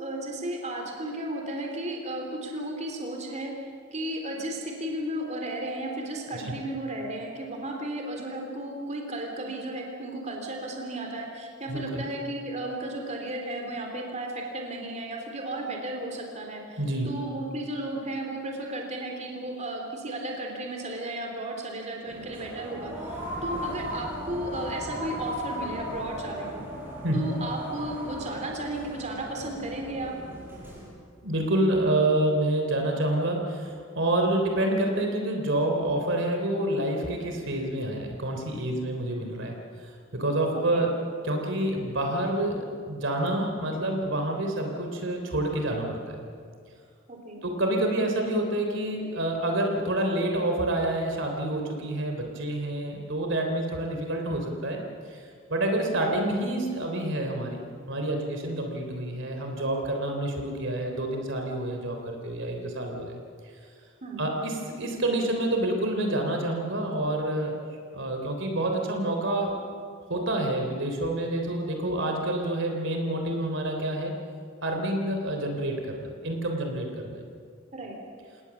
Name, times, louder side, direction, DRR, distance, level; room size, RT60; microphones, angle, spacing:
voice 1, 0.0-16.8 17.1-26.6 27.1-30.2 40.5-40.8 47.1-47.4 56.0-56.2 64.0-64.3 77.7-78.0, right 1 dB, 35° right, 1 dB, 3.5 m, -34 dB
voice 2, 11.7-12.0 16.8-17.1 27.0-27.3 31.2-39.5 39.8-40.9 41.2-46.2 47.4-54.8 55.1-55.2 55.5-57.6 57.9-63.2 64.2-67.5 67.9-69.5 70.1-74.1 74.6-77.2, right 1 dB, 60° right, 2 dB, 3.4 m, -28 dB
sound 1, 22.0-30.9, equal, 10° right, 6.6 m, -37 dB
29.5 x 18.5 x 7.1 m, 2.2 s
head